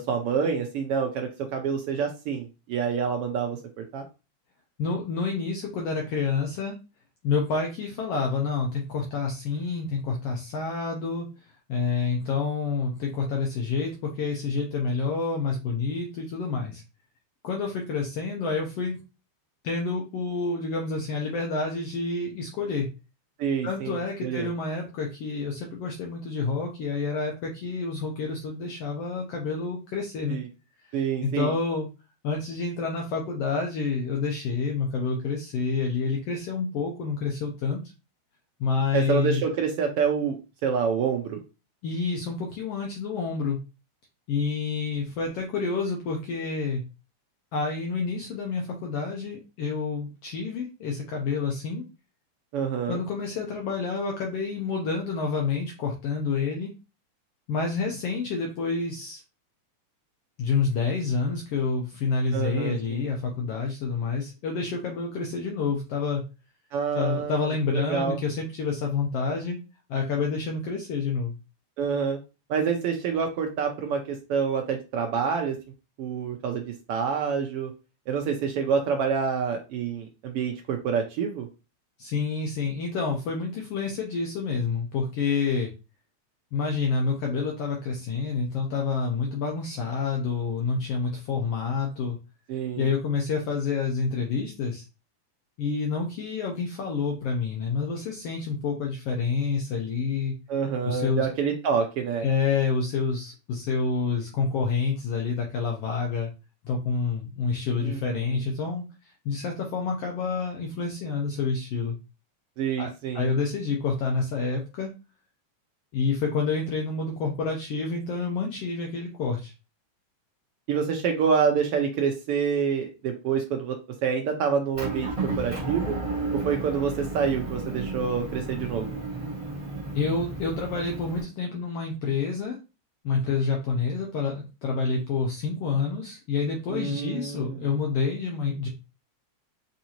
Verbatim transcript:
sua mãe, assim: "Não, eu quero que seu cabelo seja assim", e aí ela mandava você cortar? No no início, quando era criança, meu pai que falava: "Não, tem que cortar assim, tem que cortar assado, eh, então tem que cortar desse jeito, porque esse jeito é melhor, mais bonito e tudo mais". Quando eu fui crescendo, aí eu fui tendo o digamos assim, a liberdade de escolher. Sim, Tanto sim, é que teve escolher. uma época que eu sempre gostei muito de rock, e aí era a época que os roqueiros tudo deixava cabelo crescer, né. Sim, sim, sim. Então, antes de entrar na faculdade, eu deixei meu cabelo crescer ali, ele cresceu um pouco, não cresceu tanto, Aí você não mas deixou crescer até o, sei lá, o ombro? isso, um pouquinho antes do ombro. E foi até curioso, porque aí no início da minha faculdade eu tive esse cabelo assim, Aham. quando comecei a trabalhar eu acabei mudando novamente, cortando ele, mas recente, depois de uns dez anos que eu finalizei Aham, ali sim. a faculdade e tudo mais, eu deixei o cabelo crescer de novo, estava estava estava Ah, que lembrando que legal. eu sempre tive essa vontade, aí acabei deixando crescer de novo. Aham. Mas aí você chegou a cortar por uma questão até de trabalho, assim, por causa de estágio? Eu não sei, você chegou a trabalhar em ambiente corporativo? Sim, sim. Então, foi muita influência disso mesmo, porque imagina, meu cabelo estava crescendo, então estava muito bagunçado, não tinha muito formato, e aí Sim. eu comecei a fazer as entrevistas, e não que alguém falou para mim, né, mas você sente um pouco a diferença ali, os Aham, deu seus aquele toque, né. é, os seus os seus concorrentes ali daquela vaga estão com um estilo diferente, Uhum. então, de certa forma acaba influenciando o seu estilo. Sim, A aí eu sim. decidi cortar nessa época, e foi quando eu entrei no mundo corporativo, então eu mantive aquele corte. E você chegou a deixar ele crescer depois, quando vo você ainda estava no ambiente corporativo, ou foi quando você saiu que você deixou crescer de novo? Eu eu trabalhei por muito tempo numa empresa, uma empresa japonesa, para trabalhei por cinco anos, e aí depois disso Hum. eu mudei de uma de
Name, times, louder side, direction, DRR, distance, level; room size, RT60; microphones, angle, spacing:
voice 1, 0.0-4.0 23.4-24.5 30.3-30.5 30.9-31.5 38.9-41.4 52.5-53.0 62.3-63.0 66.7-68.2 71.8-72.2 72.5-75.6 76.0-77.7 78.1-81.5 92.5-92.9 100.5-102.3 107.8-108.4 112.6-113.3 120.7-125.1 125.4-126.0 126.3-128.9 136.7-137.7, right 6 dB, 80° right, 4 dB, 1.3 m, -27 dB
voice 2, 4.8-6.7 7.2-11.3 11.7-16.8 17.4-19.0 19.6-22.9 23.6-30.4 30.9-31.9 32.2-37.8 38.6-39.4 41.8-43.6 44.3-46.8 47.5-51.8 52.9-56.7 57.5-59.2 60.4-66.2 66.9-69.6 69.9-71.4 82.0-85.7 86.5-92.2 92.8-94.8 95.6-100.3 100.8-101.2 102.2-106.3 106.6-108.8 109.2-112.0 112.8-112.9 113.1-114.9 115.9-119.5 129.9-132.6 133.0-138.7, left 4 dB, 70° left, 0 dB, 1.6 m, -28 dB
Motor vehicle (road) / Engine, 124.7-131.2, right 3 dB, 30° right, 0.5 m, -33 dB
6.3 x 2.7 x 2.9 m, 0.29 s
omnidirectional pair, 3.3 m